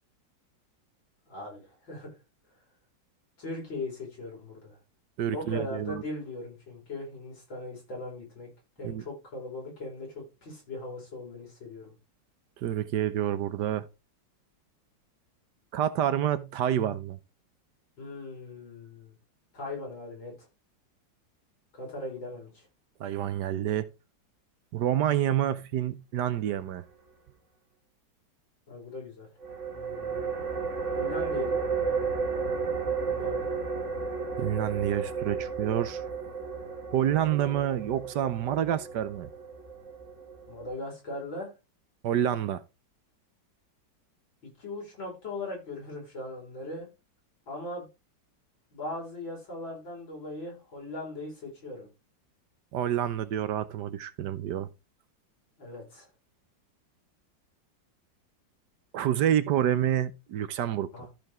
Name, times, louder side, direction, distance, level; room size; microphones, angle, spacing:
voice 1, 1.3-2.1 3.4-4.8 5.3-8.5 8.8-11.9 18.0-19.1 19.5-20.3 21.7-22.7 28.7-29.3 29.7-30.3 30.9-32.0 33.1-33.6 40.5-41.5 44.4-46.9 47.5-47.9 48.7-51.9 55.6-56.1 60.9-61.1, left 2 dB, 90° left, 5.8 m, -39 dB
voice 2, 5.2-6.0 8.8-9.0 12.6-13.9 15.7-17.2 23.0-23.9 24.7-26.8 34.4-36.1 36.9-39.3 42.0-42.6 52.7-54.7 58.9-61.1, right 10 dB, 70° right, 1.2 m, -28 dB
sound 1, 29.4-40.8, right 5 dB, 40° right, 2.1 m, -33 dB
14.0 x 4.7 x 3.6 m
omnidirectional pair, 2.1 m